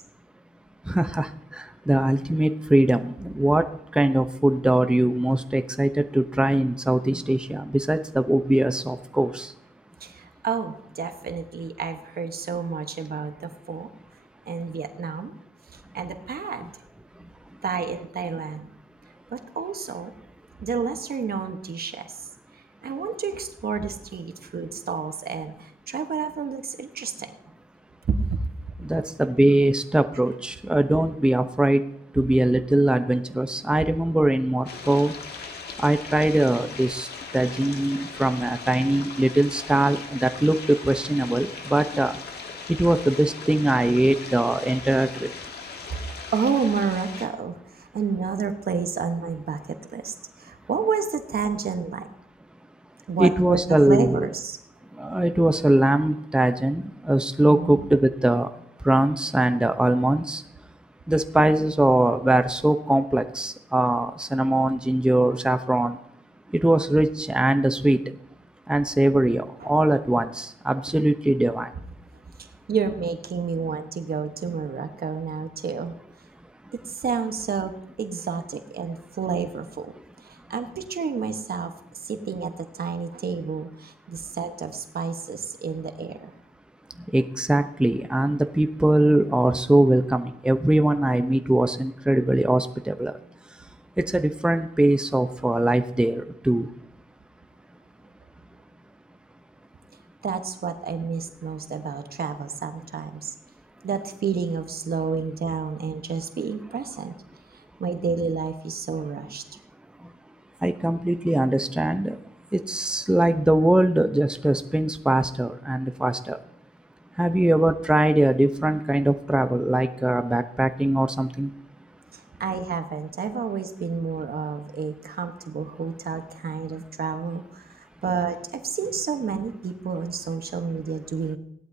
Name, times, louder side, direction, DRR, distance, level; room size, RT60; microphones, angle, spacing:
voice 1, 0.8-3.7 3.9-9.5 17.2-17.3 28.8-35.1 35.8-42.2 42.7-45.3 53.2-54.3 54.9-58.5 58.8-60.4 61.1-66.0 66.5-68.0 68.7-71.7 76.7-76.8 86.9-93.2 94.0-96.7 110.0-110.1 110.6-112.2 112.5-116.4 117.1-121.5, right 1 dB, 5° right, 9 dB, 0.7 m, -22 dB
voice 2, 10.0-13.9 14.5-15.3 15.7-16.7 17.6-18.7 19.3-20.1 20.6-22.2 22.8-27.3 28.3-28.4 28.9-29.0 45.9-46.0 46.3-49.6 49.9-52.1 53.1-54.6 57.4-57.9 69.6-69.7 72.4-75.9 77.0-77.7 78.0-79.9 80.2-81.7 82.0-86.3 100.2-103.3 103.8-107.1 107.5-109.4 122.1-131.4, right 5 dB, 70° right, 7 dB, 1.2 m, -30 dB
sound 1, 34.7-47.3, left 5 dB, 90° left, 1.4 m, -39 dB
17.0 x 11.5 x 2.7 m, 0.74 s
cardioid pair, 60°, 16 cm